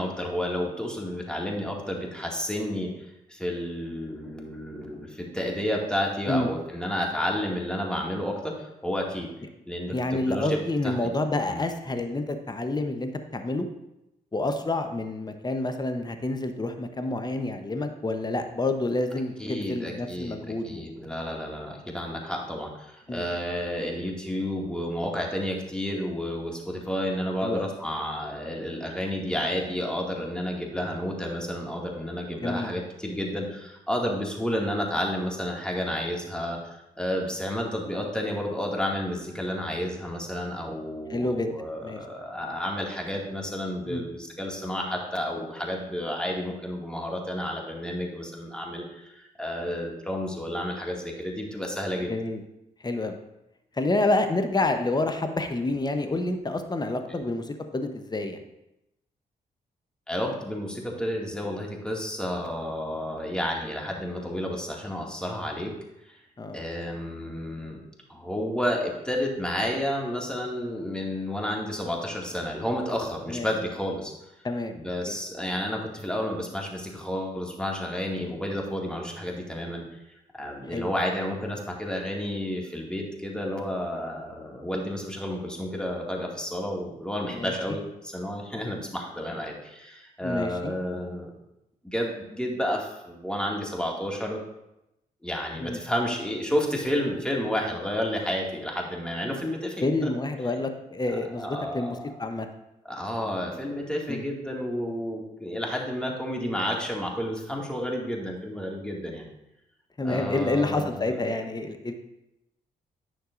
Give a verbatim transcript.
أكتر، هو لو تقصد بتعلّمني أكتر بتحسّنني في ال في التأدية بتاعتي أو إمم. في إن أنا أتعلّم اللي أنا باعمله أكتر، هو أكيد، لإن يعني اللي التكنولوجيا قصدي إن بتفتح لي الموضوع بقى إمم. أسهل إن أنت تتعلّم اللي أنت بتعمله وأسرع من مكان مثلًا هتنزل تروح مكان معيّن يعلّمك والّا لأ، برضه لازم أكيد، تبذل نفس أكيد، المجهود و أكيد. لا، لا، لا، لا، أكيد عندك حق طبعًا. إمم. آآ اليوتيوب ومواقع تانية كتير و وSpotify إن أنا حلو باقدر أوي. أسمع ال الأغاني دي عادي، أقدر إن أنا أجيب لها نوتة مثلًا، أقدر إن أنا أجيب لها جميل. حاجات كتير جدًا، أقدر بسهولة إن أنا أتعلّم مثلًا حاجة أنا عايزها، آآ باستعمال تطبيقات تانية برضه أقدر أعمل المزيكا اللي أنا عايزها مثلًا أو حلو جدًا، ماشي. أ أعمل حاجات مثلًا ب إمم. بالذكاء الاصطناعي حتى أو حاجات ب عادي ممكن بمهاراتي أنا على برنامج مثلًا أعمل آآ drums والّا أعمل حاجات زي كده، دي بتبقى سهلة جدًا. جميل، حلو أوي. خلّينا بقى نرجع لورا حبّة حلوين يعني، قُل لي أنت أصلًا علاقتك بالموسيقى ابتدت إزاي يعني؟ علاقتي بالموسيقى ابتدت إزاي، والله دي قصة يعني إلى حدٍ ما طويلة، بس عشان أقصّرها عليك، آه. آمم، هو ابتدت معايا مثلًا من وأنا عندي سبعتاشر سَنة، اللي هو متأخّر مش تمام، بدري خالص، تمام، أوكي. بس يعني أنا كنت في الأول ما باسمعش مزيكا خالص، ما باسمعش أغاني، موبايلي ده فاضي ما عليهوش الحاجات دي تمامًا، آمم، اللي هو حلو. عادي أنا ممكن أسمع كده أغاني في البيت كده، اللي هو والدي مثلًا مشغّل أم كلثوم كده فجأة في الصالة، واللي هو أنا ما باحبهاش ماشي. أوي، بس إن هو أنا باسمعها تمام عادي. ماشي. آآ جات جيت بقى في وأنا عندي سبعتاشر يعني ما إمم. تفهمش إيه، شُفت فيلم فيلم واحد غيّر لي حياتي إلى حدٍ ما، مع إنه فيلم تافه جدًا. فيلم واحد غيّر لك آآ نظرتك آه، للموسيقى عامةً. آه، فيلم تافه إمم. جدًا و وإلى حدٍ ما كوميدي مع أكشن مع كل ما تفهمش هو غريب جدًا، فيلم غريب جدًا يعني. تمام، إيه ال إيه اللي حصل ساعتها آآ يعني إيه ال إيه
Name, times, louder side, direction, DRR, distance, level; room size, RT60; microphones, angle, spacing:
voice 1, 0.0-8.5 8.8-9.3 9.7-11.1 11.5-11.6 19.4-52.1 57.1-57.2 60.1-65.7 66.0-66.2 66.5-67.8 68.1-74.1 74.7-79.8 80.3-91.3 91.8-94.4 95.2-100.1 101.4-102.1 102.9-109.3 110.0-111.2, equal, 5° left, -1 dB, 2.1 m, -31 dB
voice 2, 9.9-13.6 14.3-20.9 23.1-23.2 27.4-27.7 32.4-32.7 41.1-41.5 41.8-42.0 43.9-44.1 52.1-52.4 52.8-53.2 53.8-58.4 66.4-66.6 73.3-73.5 74.4-74.8 75.1-75.2 80.7-80.9 87.3-87.5 88.5-88.7 90.2-90.7 95.6-95.8 99.8-102.5 104.1-104.2 110.0-111.9, left 2 dB, 20° left, 7 dB, 0.9 m, -28 dB
9.4 x 6.4 x 2.6 m, 0.89 s
hypercardioid pair, 45°, 18 cm